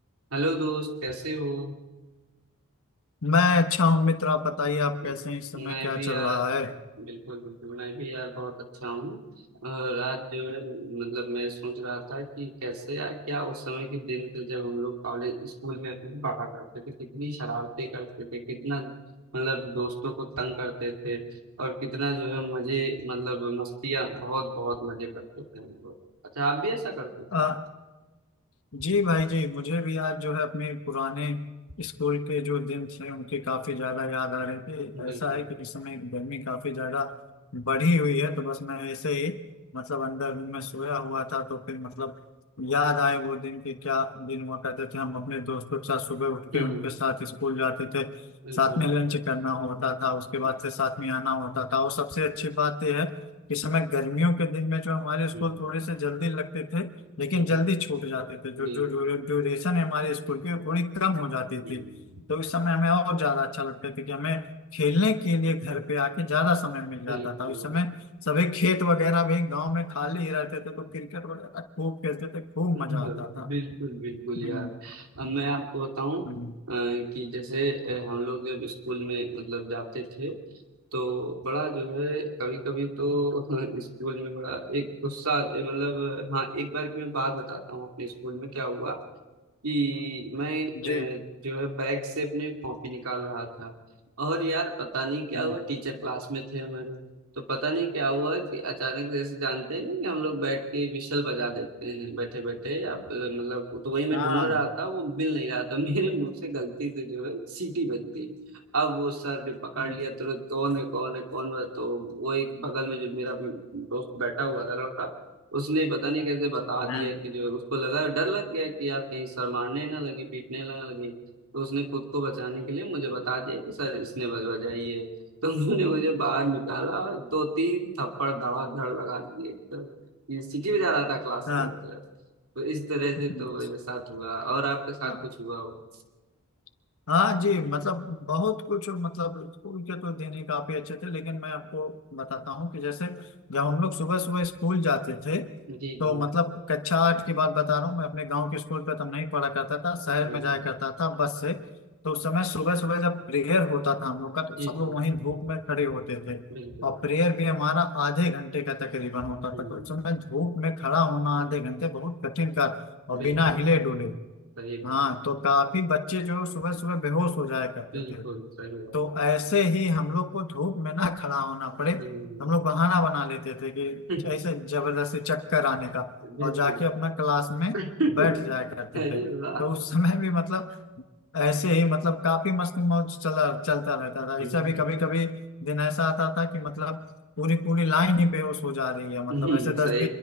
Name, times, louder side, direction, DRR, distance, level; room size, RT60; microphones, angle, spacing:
voice 1, 0.3-1.8 5.0-5.2 5.5-6.4 7.0-8.5 8.8-9.2 9.6-18.9 19.3-21.2 21.6-25.9 26.4-27.2 34.9-35.4 46.5-46.8 48.4-48.8 55.3-55.7 57.3-57.4 58.6-58.9 61.6-62.2 67.1-67.8 72.9-76.3 76.7-80.4 80.9-89.0 89.6-93.7 94.2-97.0 97.4-108.4 108.7-115.1 115.5-121.2 121.5-125.1 125.4-129.9 130.3-132.0 132.6-135.8 145.7-146.2 150.2-150.6 154.6-154.9 156.5-156.9 159.5-160.0 163.1-163.6 164.6-165.0 167.9-169.0 172.0-172.4 174.1-174.3 176.2-176.8 177.7-178.3 178.9-179.6 184.4-184.9 189.3-190.1, right 2 dB, 70° right, 3 dB, 2.6 m, -31 dB
voice 2, 3.2-6.7 27.3-27.6 28.7-31.4 31.8-37.1 37.5-39.4 39.7-42.2 42.6-48.1 48.5-53.1 53.5-61.9 62.3-64.5 64.7-73.5 74.3-74.8 76.3-76.5 90.7-91.1 95.3-95.5 104.1-104.6 109.8-110.0 116.8-117.2 131.5-131.7 133.3-133.5 135.0-135.2 137.1-145.5 146.0-151.6 152.0-156.4 156.8-162.8 163.1-164.2 164.8-168.3 168.9-172.1 172.4-177.8 178.2-179.3 179.6-181.0 181.3-187.0 187.4-190.1, left 4 dB, 65° left, 6 dB, 1.1 m, -27 dB
26.0 x 22.5 x 4.7 m, 1.2 s
head